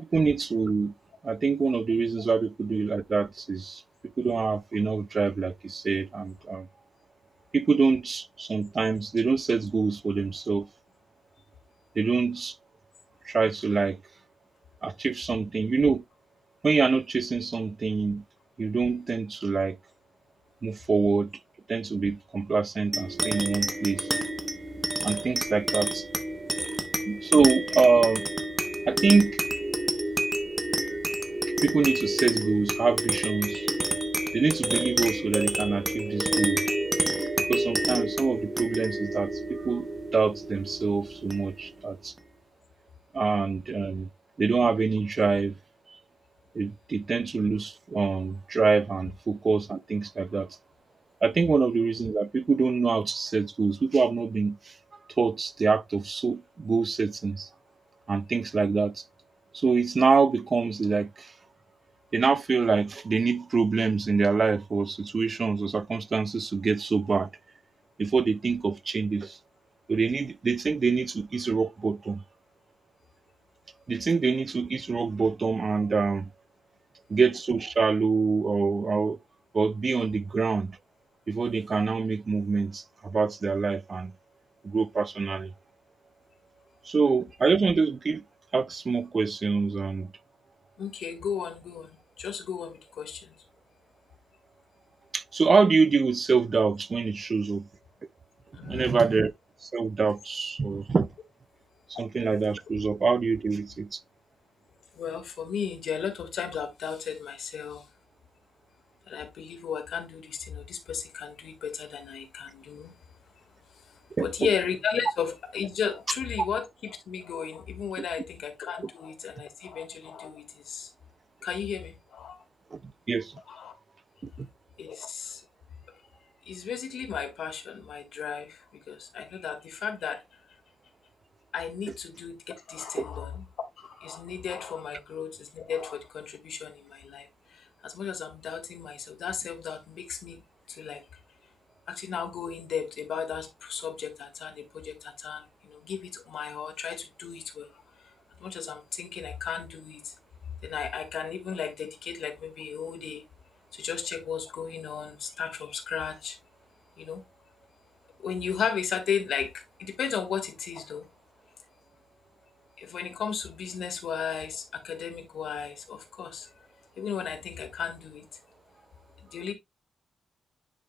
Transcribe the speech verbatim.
People need to. I think one of the reasons why people do it like that is people don't have enough drive, like you said, and um, people don't sometimes they don't set goals for themselves. They don't try to like achieve something. You know, when you are not chasing something, you don't tend to like move forward. You tend to be complacent and stay in one place and things like that. So um, I think people need to set goals, have visions. They need to believe also that they can achieve these goals. Because sometimes some of the problems is that people doubt themselves so much that and um, they don't have any drive. They, they tend to lose um, drive and focus and things like that. I think one of the reasons that people don't know how to set goals. People have not been taught the act of so goal settings and things like that. So it now becomes like they now feel like they need problems in their life or situations or circumstances to get so bad before they think of changes. So they need they think they need to hit rock bottom. They think they need to hit rock bottom and um, get so shallow or, or or be on the ground before they can now make movements about their life and grow personally. So I just wanted to give ask more questions and Okay, go on, go on. Just go on with the questions. so how do you deal with self doubt when it shows up? Whenever the self doubts or something like that shows up, how do you deal with it? Well, for me, there are a lot of times I've doubted myself that I believe, oh, I can't do this thing, or this person can do it better than I can do. But yeah, regardless of it's just truly what keeps me going, even when I think I can't do it and I still eventually do it is can you hear me? Yes. Is is basically my passion, my drive, because I know that the fact that I need to do get this thing done is needed for my growth, is needed for the contribution in my life. As much as I'm doubting myself, that self doubt makes me to like actually now go in depth about that subject at hand, the project at hand, you know, give it my all, try to do it well. As much as I'm thinking I can't do it, then I, I can even like dedicate like maybe a whole day to just check what's going on, start from scratch, you know. When you have a certain like it depends on what it is though. If when it comes to business wise, academic wise, of course, even when I think I can't do it, the only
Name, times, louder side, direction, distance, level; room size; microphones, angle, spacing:
voice 1, 0.1-0.9 1.2-3.8 4.2-6.7 7.5-10.7 12.0-12.6 13.2-14.0 14.8-16.0 16.6-18.2 18.6-19.8 20.6-21.3 21.7-24.1 25.0-26.0 27.1-28.3 28.9-29.4 31.6-33.7 34.3-36.7 37.5-39.9 40.1-42.1 43.1-44.1 44.4-45.6 46.5-50.5 51.2-54.7 55.2-57.5 58.1-59.0 59.5-61.3 62.1-67.3 68.0-69.4 69.9-72.2 73.9-76.3 77.1-79.2 79.5-80.8 81.3-84.1 84.6-85.5 86.8-88.2 88.5-90.1 95.1-97.7 98.6-99.3 99.6-101.1 102.0-104.0 114.2-114.5 122.7-122.8 123.1-123.4 124.4-124.5 133.0-133.1, right 4 dB, 35° right, 0.4 m, -25 dB
sound 1, 22.9-41.8, right 1 dB, 15° right, 0.9 m, -29 dB
voice 2, 90.8-93.4 98.5-99.0 104.9-107.9 109.1-112.9 114.2-120.9 121.4-122.4 123.5-123.7 124.8-125.4 126.4-130.2 131.5-133.4 133.8-140.4 140.7-141.0 141.9-147.8 148.4-150.1 150.6-153.2 153.7-156.4 157.0-157.2 158.2-161.1 162.8-166.5 167.0-168.3 169.3-169.5, left 7 dB, 75° left, 1.7 m, -35 dB
9.8 x 5.1 x 2.2 m
wide cardioid pair, 140°, 0 cm